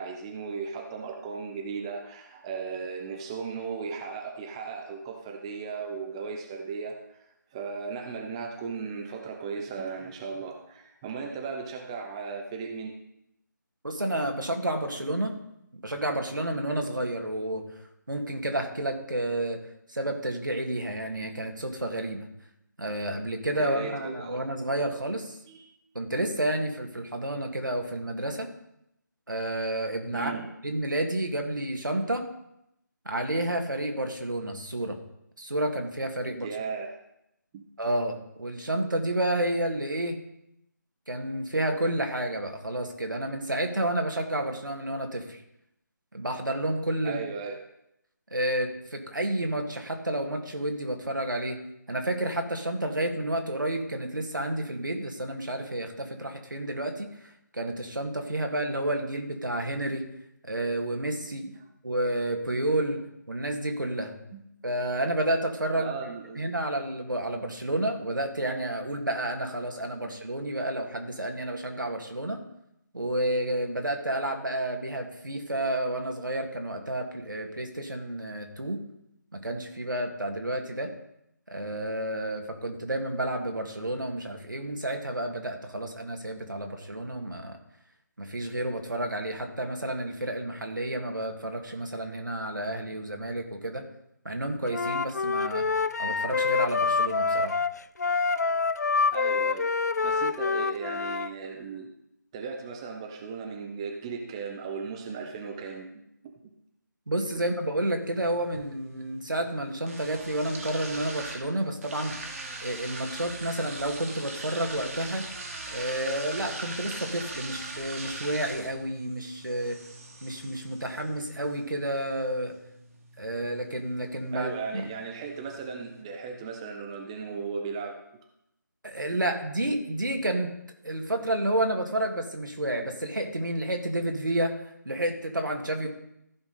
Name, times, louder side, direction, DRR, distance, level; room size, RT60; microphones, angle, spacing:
voice 1, 0.0-7.2 7.5-13.0 23.6-24.4 25.5-25.7 30.1-30.5 36.4-37.0 37.5-37.6 47.0-47.6 61.4-61.5 64.3-64.4 65.7-66.4 99.1-99.7 100.0-101.9 102.3-106.0 124.3-128.0, right 5 dB, 15° right, 2 dB, 0.7 m, -36 dB
voice 2, 13.8-15.4 15.8-17.6 18.1-19.6 19.9-22.3 22.8-25.4 25.9-28.5 29.3-30.3 30.6-32.3 33.1-35.0 35.4-36.5 37.8-40.2 41.1-45.4 46.1-47.2 48.3-51.6 51.9-60.1 60.4-61.4 61.8-63.0 63.3-64.1 64.6-66.1 66.4-72.4 72.9-78.8 79.3-80.9 81.5-87.6 88.2-93.8 94.2-95.7 96.0-97.6 107.1-112.2 112.6-115.3 115.7-119.8 120.2-122.5 123.2-124.8 128.8-130.6 130.8-134.6 134.9-135.9, right 1 dB, 80° right, 3 dB, 2.1 m, -30 dB
Wind instrument woodwind instrument, 94.7-101.3, left 4 dB, 55° left, 0.4 m, -26 dB
champagne degass, 108.0-126.0, right 2 dB, 45° right, 2.0 m, -42 dB
14.5 x 6.0 x 4.1 m, 0.79 s
figure-of-eight pair, 155°, 11 cm